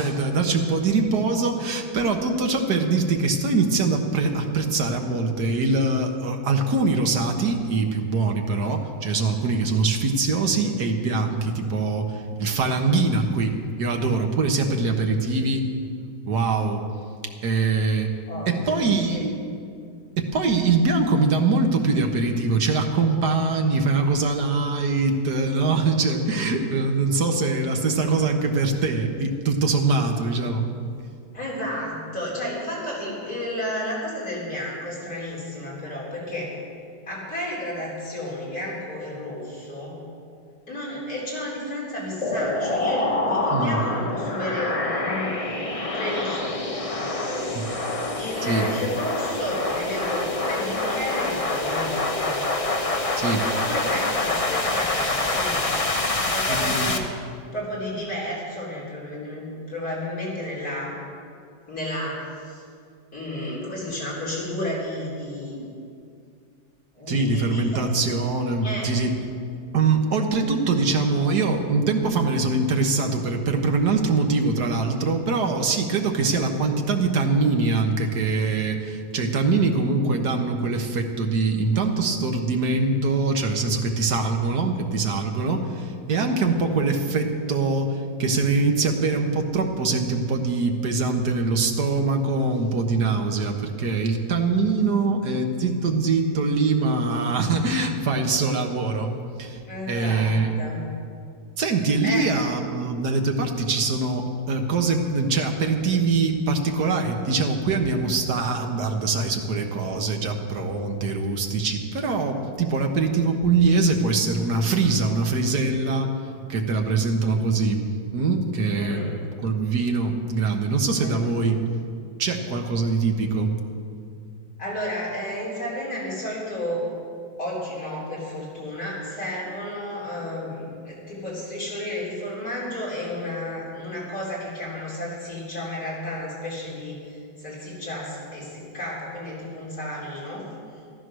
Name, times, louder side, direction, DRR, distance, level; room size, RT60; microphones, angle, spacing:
voice 1, 0.0-15.7 16.3-16.8 17.4-18.1 18.5-19.3 20.2-30.7 43.5-43.8 47.5-47.6 48.4-48.7 53.2-53.5 56.5-56.9 67.1-69.1 69.7-99.1 99.4-99.6 99.9-100.5 101.6-116.1 116.5-117.8 118.1-119.1 119.4-121.6 122.2-123.5, right 3 dB, 65° right, 3 dB, 1.9 m, -23 dB
voice 2, 18.3-19.2 31.3-36.5 37.1-40.0 40.7-45.3 45.9-47.7 48.2-52.4 53.3-55.7 56.1-57.0 57.5-60.9 61.7-62.6 63.1-65.7 67.0-67.8 68.6-68.9 96.3-96.4 99.7-100.9 102.0-102.3 118.8-119.1 121.0-121.2 124.6-126.8 127.4-140.4, left 1 dB, 60° left, -6 dB, 4.5 m, -32 dB
sound 1, 42.2-57.0, left 2 dB, 25° left, 0.9 m, -26 dB
14.0 x 14.0 x 6.3 m, 2.3 s
omnidirectional pair, 1.8 m